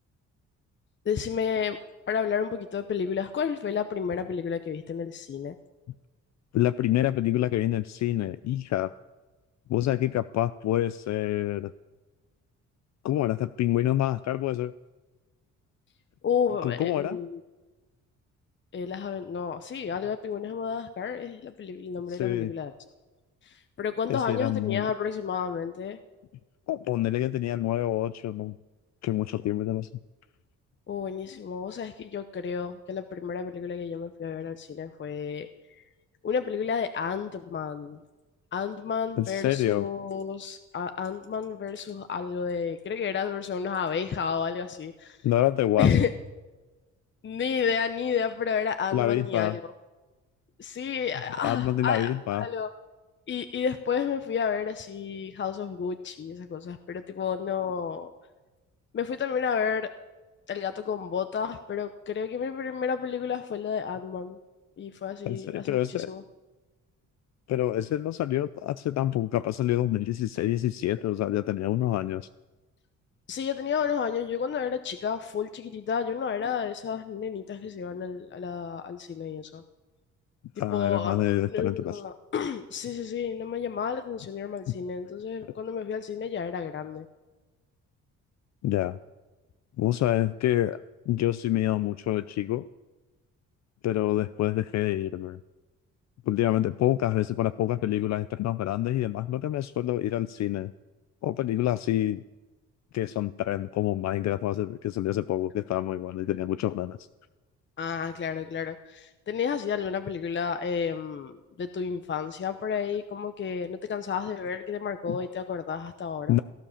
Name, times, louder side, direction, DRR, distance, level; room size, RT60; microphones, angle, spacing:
voice 1, 1.1-1.8 2.1-5.5 16.2-17.4 18.7-22.7 23.4-26.0 30.9-35.5 35.8-35.9 36.2-38.0 38.5-45.2 45.8-46.1 47.2-49.7 50.6-52.7 53.3-58.1 58.9-59.9 60.5-64.4 64.8-66.2 73.3-79.6 80.7-81.2 81.5-87.1 107.8-116.4, left 6 dB, 40° left, 10 dB, 0.8 m, -31 dB
voice 2, 6.5-8.9 9.7-11.7 13.0-14.7 16.6-17.2 22.1-22.5 24.1-24.9 26.7-28.6 29.0-29.9 39.2-39.9 45.2-45.9 48.9-49.6 51.4-52.4 65.3-66.1 67.5-72.3 80.6-82.0 84.7-84.8 88.6-89.0 89.8-90.8 91.1-92.7 93.8-95.4 96.3-100.7 101.2-102.2 102.9-107.0 115.1-115.2 116.3-116.4, left 13 dB, 65° left, 14 dB, 0.5 m, -27 dB
17.5 x 11.5 x 7.1 m, 1.2 s
cardioid pair, 90°, 30 cm